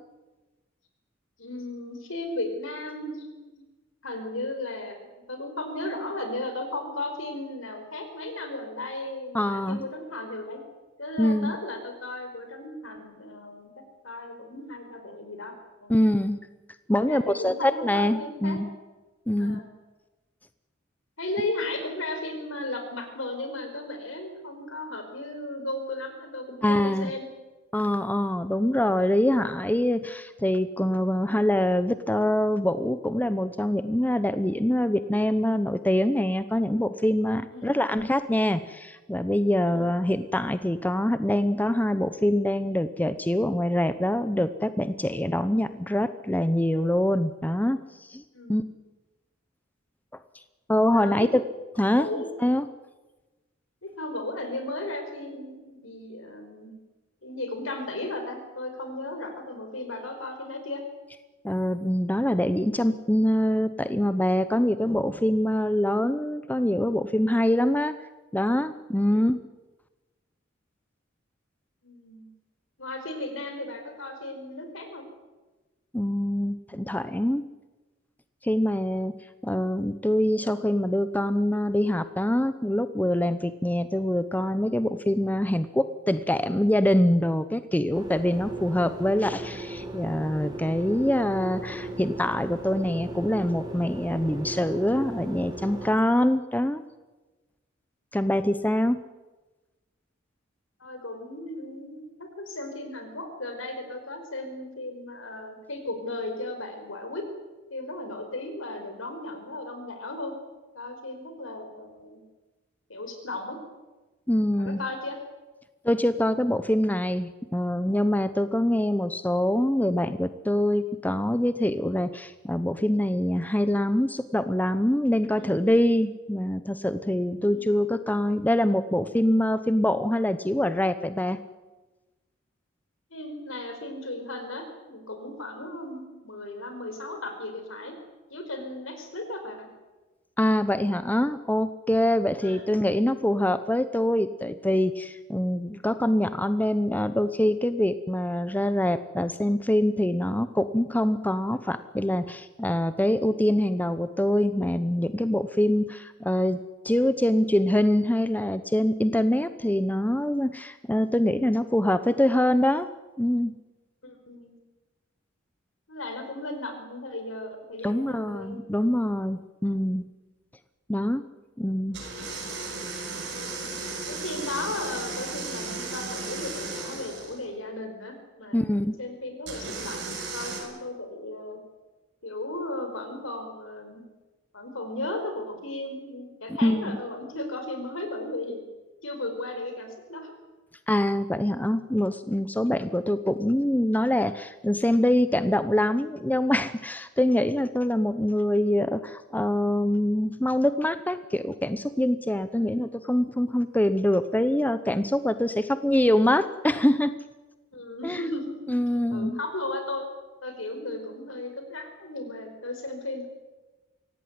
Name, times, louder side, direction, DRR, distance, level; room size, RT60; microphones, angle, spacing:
voice 1, 1.4-3.6 4.0-5.0 5.3-10.6 11.0-13.7 14.0-15.5 15.8-16.1 16.9-18.6 19.4-19.7 21.2-27.2 37.5-37.8 39.7-39.9 48.3-48.7 50.9-51.3 51.9-52.3 53.8-56.7 57.2-60.8 69.1-69.3 71.8-72.3 72.8-75.0 87.9-88.1 94.3-94.4 100.8-107.2 107.7-110.3 110.7-112.2 112.9-113.6 114.6-115.2 125.4-125.6 127.5-127.7 133.1-138.0 138.3-139.7 142.4-142.7 164.0-164.5 165.9-168.6 174.1-181.6 182.2-184.0 184.5-188.6 189.0-190.3 202.5-202.8 207.7-208.6 209.1-210.0 210.4-213.3, left 2 dB, 85° left, 6 dB, 5.1 m, -35 dB
voice 2, 9.3-9.8 11.2-11.6 15.9-16.4 16.9-18.7 19.3-19.6 26.6-27.1 27.7-47.8 48.1-48.2 48.5-48.6 50.7-51.3 51.8-52.1 52.4-52.7 61.4-67.9 68.3-69.4 75.9-77.4 78.4-79.1 79.4-96.8 98.1-99.0 114.3-114.8 115.8-131.4 140.4-156.6 156.8-162.9 163.2-163.5 167.8-170.0 170.9-171.2 171.6-172.0 178.5-178.9 186.6-187.0 190.9-207.1 208.0-208.2 208.7-209.4, left 1 dB, 10° left, 12 dB, 0.7 m, -24 dB
sound 1, 87.9-95.9, right 1 dB, 20° right, 4.0 m, -37 dB
sound 2, 171.9-177.4 179.5-180.6, right 3 dB, 60° right, 7.2 m, -35 dB
24.0 x 17.0 x 9.5 m, 1.2 s
head